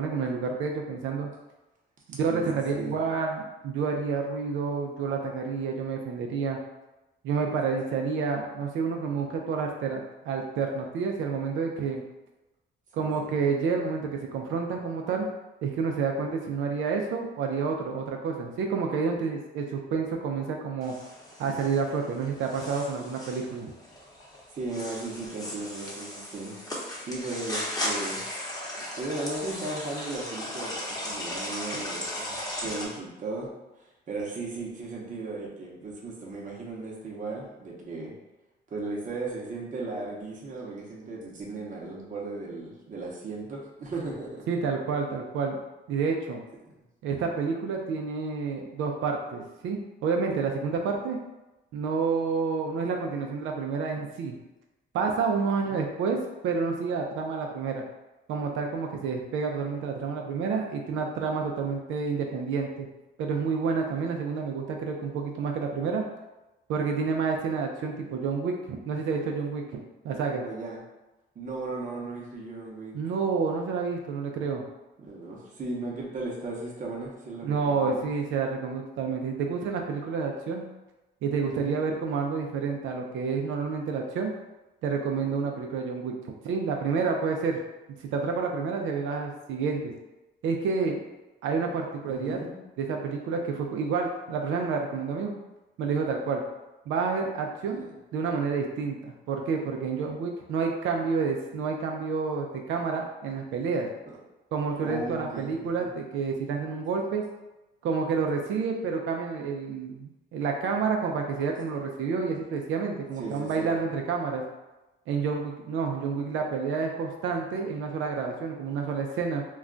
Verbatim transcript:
en el lugar de ellos pensando, yo reaccionaría igual, yo haría ruido, yo la atacaría, yo me defendería, yo me paralizaría, no sé, uno como busca todas las alter- alternativas y al momento de que como que llega el momento que se confrontan como tal, es que uno se da cuenta de si uno haría eso o haría otro, otra cosa. Sí, como que ahí es donde el suspenso comienza como a salir a flote, no sé si te ha pasado con alguna película. Sí, no, sí, sí, sí, sí, sí, sí, pero la verdad estaba dejando la película y todo, pero sí, sí, sí he sentido de que, pues justo me imagino en este igual, de que pues la historia se siente larguísima porque siempre se tienen al borde del, del asiento. Sí, tal cual, tal cual. Y de hecho, esta película tiene dos partes, ¿sí? Obviamente la segunda parte no, no es la continuación de la primera en sí. Pasa unos años después, pero no sigue la trama de la primera. Como tal, como que se despega totalmente la trama de la primera y tiene una trama totalmente independiente. Pero es muy buena también, la segunda me gusta creo que un poquito más que la primera. Porque tiene más escenas de acción tipo John Wick. No sé si te has visto John Wick, la saga. Ah, ya. No, no, no, no he visto John Wick. No, no se la ha visto, no le creo. No, sí, no, ¿qué tal está? ¿Sí está buena? ¿Sí la No, sí, se la recomiendo totalmente. Si te gustan las películas de acción y te gustaría ver como algo diferente a lo que es normalmente la acción, te recomiendo una película de John Wick. Sí, la primera puede ser, si te atrapa la primera, se ven las siguientes. Es que hay una particularidad de esa película que fue igual, la persona que me la recomendó a mí me lo dijo tal cual. Va a haber acción de una manera distinta. ¿Por qué? Porque en John Wick no hay cambio de, no hay cambio de cámara en las peleas. Como suele en todas las películas, de que si dan un golpe, como que lo recibe, pero cambian el, el- la cámara como para que se vea como lo recibió y así precisamente, como Sí, que van sí, bailando sí. entre cámaras. En John Wick no, John Wick la pelea es constante en una sola grabación, como una sola escena.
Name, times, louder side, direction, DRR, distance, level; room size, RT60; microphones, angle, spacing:
voice 1, 0.0-1.3 2.1-6.6 7.2-12.0 12.9-15.3 15.6-20.9 21.4-23.7 44.5-45.6 45.9-46.4 47.0-51.2 51.7-54.4 54.9-57.8 58.3-62.9 63.2-66.0 66.7-69.6 70.0-70.4 72.9-74.6 77.4-80.6 81.2-84.3 84.8-86.1 86.4-87.6 88.0-89.9 90.4-91.0 91.4-92.4 92.8-95.3 95.8-96.4 96.9-97.8 98.1-103.9 104.5-107.2 107.8-114.4 115.1-119.5, right 5 dB, 80° right, 2 dB, 0.4 m, -29 dB
voice 2, 2.3-3.0 12.9-13.4 24.5-26.6 27.0-28.3 29.0-33.5 34.1-38.1 38.7-44.4 46.7-46.8 55.6-55.8 70.3-70.8 71.3-73.0 75.0-78.1 81.4-81.7 92.1-92.5 97.7-97.9 104.1-104.2 104.8-105.5 105.8-105.9 113.2-113.8, right 3 dB, 40° right, -3 dB, 0.8 m, -36 dB
sound 1, 20.8-32.9, left 1 dB, 20° left, 0.8 m, -36 dB
2.3 x 2.2 x 3.7 m, 1.0 s
cardioid pair, 90°, 20 cm